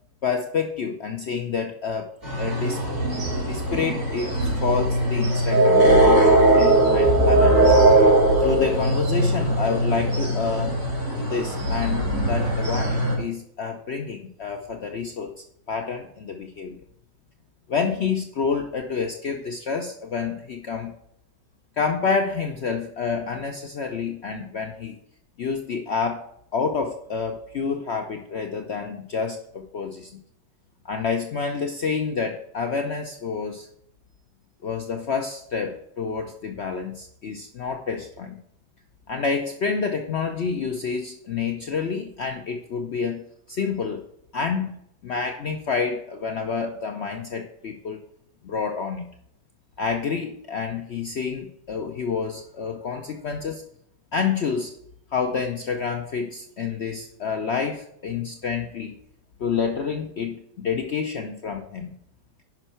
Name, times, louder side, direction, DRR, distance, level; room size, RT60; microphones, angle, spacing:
voice 1, 0.2-2.1 2.4-2.8 3.5-7.8 8.4-10.8 11.3-15.3 15.7-16.8 17.7-21.0 21.8-25.0 25.4-26.2 26.5-30.2 30.8-33.7 34.6-38.4 39.1-44.1 44.3-48.0 48.4-49.1 49.8-53.7 54.1-54.7 55.1-58.9 59.4-61.9, left 5 dB, 80° left, 4 dB, 0.5 m, -28 dB
sound 1, 2.2-13.2, right 1 dB, 35° right, 4.1 m, -20 dB
10.5 x 5.5 x 4.4 m, 0.71 s
omnidirectional pair, 2.1 m